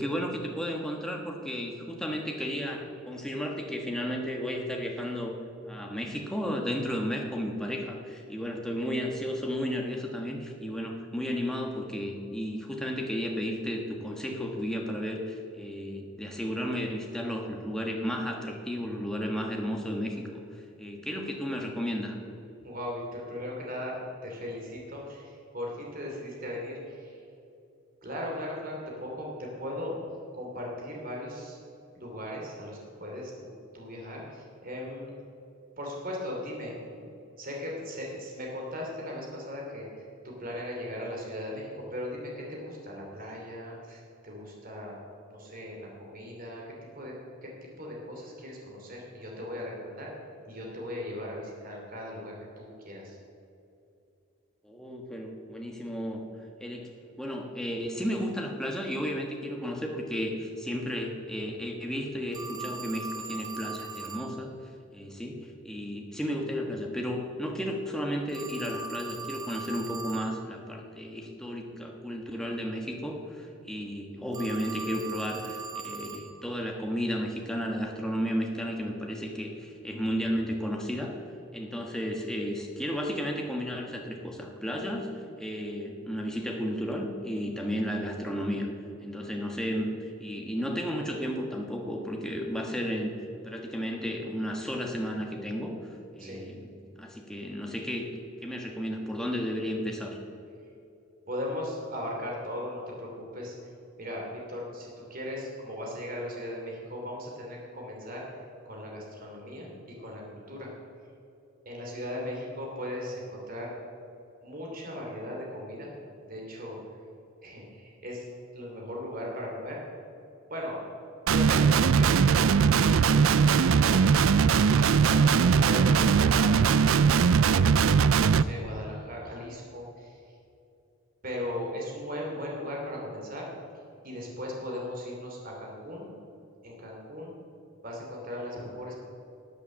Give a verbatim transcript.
Qué bueno que te puedo encontrar porque justamente quería confirmarte que finalmente voy a estar viajando a México dentro de un mes con mi pareja. Y bueno, estoy muy ansioso, muy nervioso también y bueno, muy animado porque, y justamente quería pedirte tu consejo, tu guía para ver, eh, de asegurarme de visitar los, los lugares más atractivos, los lugares más hermosos de México. Eh, ¿qué es lo que tú me recomiendas? Wow, Víctor, primero que nada, te felicito. Por fin te decidiste a venir. Claro, claro, claro, te puedo, com- te puedo compartir varios lugares a los que puedes tú, tú viajar. Em, por supuesto, dime, sé que sé- me contaste la vez pasada que tu plan era llegar a la Ciudad de México, pero dime, ¿qué te gusta? ¿La playa? ¿Te gusta, no sé, la comida? ¿Qué tipo de, qué tipo de cosas quieres conocer? Y yo te voy a recomendar y yo te voy a llevar a visitar cada lugar que tú quieras. Oh, bueno, buenísimo, Eric. Bueno, eh, sí me gustan las playas y obviamente quiero conocer porque siempre eh, he visto y he escuchado que México tiene playas hermosas, eh, sí, y sí me gusta ir a la playa, pero no quiero solamente ir a las playas, quiero conocer un poco más la parte histórica, cultural de México y obviamente quiero probar eh, toda la comida mexicana, la gastronomía mexicana que me parece que es mundialmente conocida. Entonces, eh, quiero básicamente combinar esas tres cosas, playas, eh, una visita cultural y también la gastronomía. Entonces, no sé, mm, y, y no tengo mucho tiempo tampoco porque va a ser en prácticamente una sola semana que tengo. Sí. eh, Así que no sé qué, qué me recomiendas, por dónde debería empezar. Podemos abarcar todo, no te preocupes. Mira, Víctor, si tú quieres, como vas a llegar a la Ciudad de México, vamos a tener que comenzar con la gastronomía y con la cultura. En la Ciudad de México puedes encontrar mucha variedad de comida. De hecho, es el mejor lugar para comer. Bueno, obviamente no sé, Guadalajara, Jalisco, pero es un buen, buen lugar para comenzar y después podemos irnos a Cancún. En Cancún vas a encontrar las mejores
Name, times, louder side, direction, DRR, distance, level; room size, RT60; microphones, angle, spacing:
voice 1, 0.0-5.3 5.7-20.4 20.8-22.2 54.6-56.2 56.6-56.9 57.2-64.5 64.9-81.1 81.5-85.1 85.4-88.7 89.0-89.9 90.2-93.1 93.4-95.7 96.1-96.7 97.0-98.1 98.4-100.2, equal, 5° left, 0 dB, 1.4 m, -33 dB
voice 2, 22.6-27.2 28.0-30.0 30.3-31.6 31.9-35.1 35.8-37.1 37.4-45.0 45.3-47.1 47.4-47.5 47.8-50.1 50.5-53.2 96.2-96.4 101.3-103.6 104.0-108.2 108.6-109.7 110.0-110.2 110.5-110.7 111.6-113.7 114.4-115.9 116.2-116.8 117.4-118.3 118.5-119.8 120.5-120.8 121.3-127.2 127.5-127.9 128.3-130.2 131.2-133.5 134.0-136.1 136.6-137.3 137.8-138.9, left 1 dB, 40° right, -1 dB, 2.8 m, -38 dB
Telephone, 62.3-64.3 68.3-70.3 74.3-76.3, right 4 dB, 15° right, 0.9 m, -39 dB
Guitar, 121.3-128.4, right 6 dB, 70° right, 0.4 m, -21 dB
13.0 x 8.2 x 7.4 m, 2.6 s
head